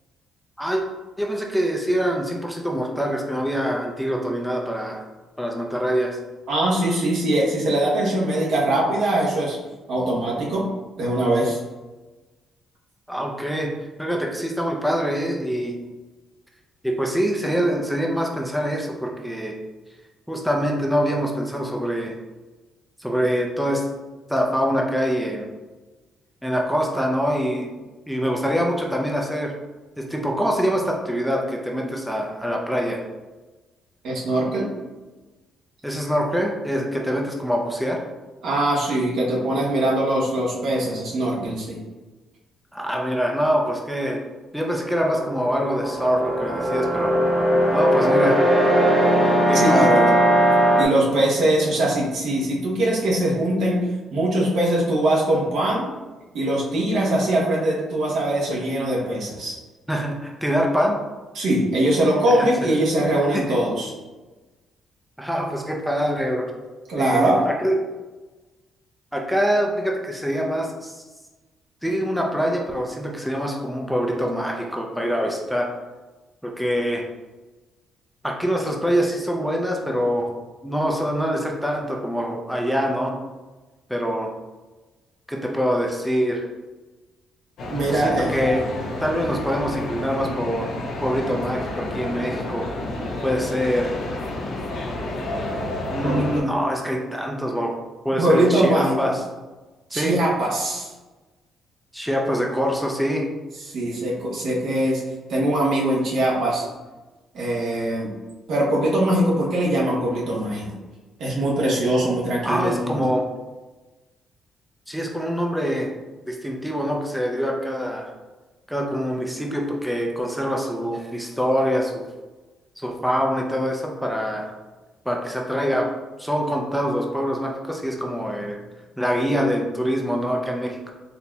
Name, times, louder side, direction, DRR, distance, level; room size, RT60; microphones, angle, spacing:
voice 1, 1.2-5.0 5.4-6.2 13.1-15.8 16.8-19.5 20.3-22.1 23.0-23.8 24.3-25.5 26.4-27.7 28.1-29.5 30.0-33.0 35.8-38.0 42.7-44.2 44.5-47.1 47.7-48.4 49.5-50.2 59.9-61.0 62.3-62.8 63.3-63.4 65.2-66.4 67.0-67.8 69.1-71.0 71.8-75.7 76.4-77.0 78.2-80.3 80.6-83.2 83.9-84.3 85.3-86.5 87.9-88.7 89.0-92.7 93.2-94.0 95.9-97.7 98.0-99.3 99.9-100.2 101.9-103.3 112.4-113.2 114.9-115.9 116.3-118.1 118.7-122.0 122.8-124.5 125.1-125.9 126.2-128.6 129.0-130.9, equal, ahead, -1 dB, 0.5 m, -24 dB
voice 2, 6.5-9.6 9.9-10.7 11.0-11.6 34.0-34.7 38.4-41.8 49.5-49.9 50.8-55.9 56.3-59.5 61.3-63.9 66.9-67.4 87.7-88.3 96.0-96.4 98.2-99.0 99.9-100.9 103.7-105.0 105.3-106.6 107.3-108.1 108.5-110.7 111.2-113.0, right 1 dB, 75° right, -3 dB, 1.0 m, -22 dB
trombone crescendo, 44.9-50.9, equal, 35° right, 0.9 m, -19 dB
sound 1, 87.6-96.4, left 1 dB, 75° left, 0.7 m, -30 dB
4.1 x 2.7 x 2.3 m, 1.2 s
cardioid pair, 90°, 0 cm